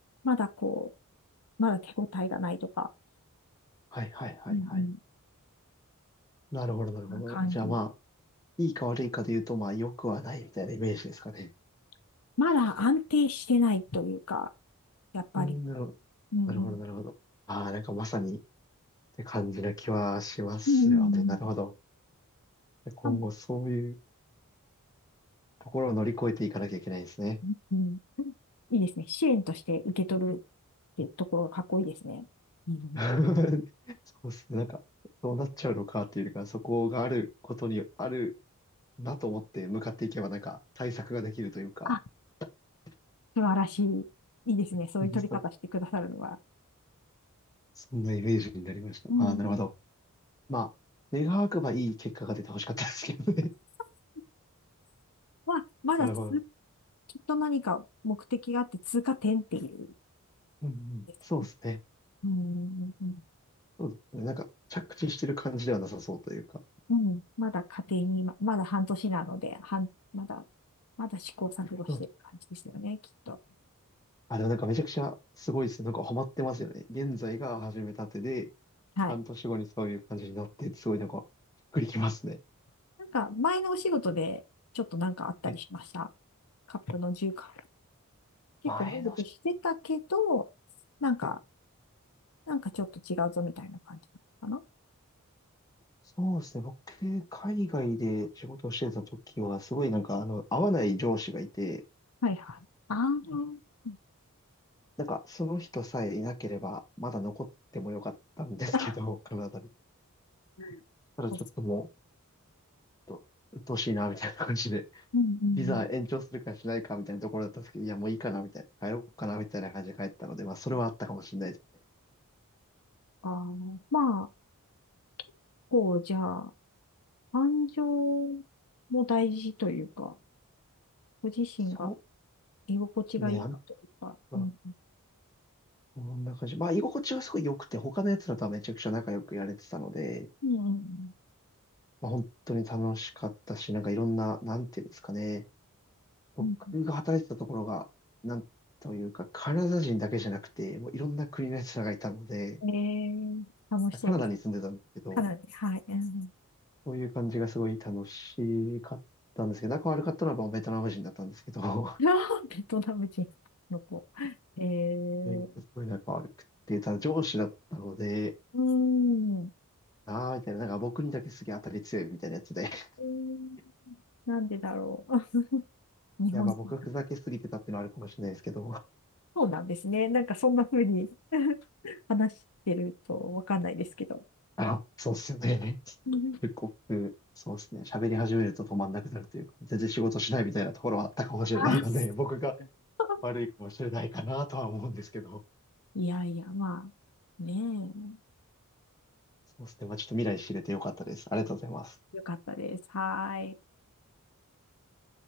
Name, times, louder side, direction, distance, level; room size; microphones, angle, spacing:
voice 1, 0.2-0.9 1.6-2.9 4.5-5.0 7.1-7.8 12.4-14.5 15.1-15.5 16.3-16.8 20.7-21.4 23.0-23.2 27.4-28.3 28.7-30.4 31.0-32.3 32.7-33.0 41.8-42.0 43.4-44.1 44.5-45.3 45.7-46.4 49.1-49.5 55.5-56.4 57.3-59.9 62.2-63.2 66.9-69.9 70.1-70.4 71.0-71.9 72.5-73.0 73.3-73.4 79.0-79.2 83.0-84.4 84.7-86.1 86.7-87.5 88.6-90.5 91.0-91.4 92.5-94.0 94.4-94.6 102.2-102.6 102.9-103.6 103.8-104.0 108.7-108.9 110.6-110.8 111.3-111.4 115.1-115.8 123.2-124.3 125.7-126.5 127.3-128.4 128.9-130.1 131.2-131.9 132.7-133.4 134.0-134.7 140.4-141.1 146.4-146.8 152.6-153.5 153.7-154.2 155.2-156.3 162.0-163.3 163.7-165.5 168.5-169.5 173.0-173.6 173.9-174.0 174.3-175.6 176.2-176.7 179.4-181.6 181.8-182.3 182.7-184.2 186.1-186.4 191.5-191.8 193.0-193.2 195.9-196.9 197.4-198.2 202.1-203.6, left 3 dB, 85° left, 0.9 m, -30 dB
voice 2, 3.9-4.9 6.5-7.9 8.6-11.5 15.3-15.9 16.5-17.1 17.5-18.4 19.2-21.7 23.0-23.9 25.7-27.4 33.0-33.9 34.2-34.8 35.2-38.3 39.0-41.9 45.1-45.4 47.8-49.7 50.5-50.7 51.1-53.5 56.0-56.3 60.6-61.8 63.8-64.4 64.7-66.4 71.9-72.0 74.3-78.5 79.1-81.2 81.7-82.4 88.7-89.2 96.2-99.0 99.4-101.8 105.0-107.5 107.7-109.7 111.2-111.9 113.1-113.2 113.5-115.0 115.6-121.6 131.8-131.9 133.2-133.5 134.3-134.4 136.0-140.3 142.0-145.4 146.7-147.2 147.5-147.8 148.2-148.4 148.8-152.6 154.1-154.8 155.0-155.2 156.9-159.0 159.4-162.0 165.2-165.4 165.8-166.3 166.7-168.3 170.1-172.9 176.3-178.8 184.6-185.9 186.9-187.1 187.5-192.5 193.2-195.4 199.6-201.9, left 1 dB, 15° left, 1.3 m, -33 dB
8.3 x 4.1 x 4.5 m
head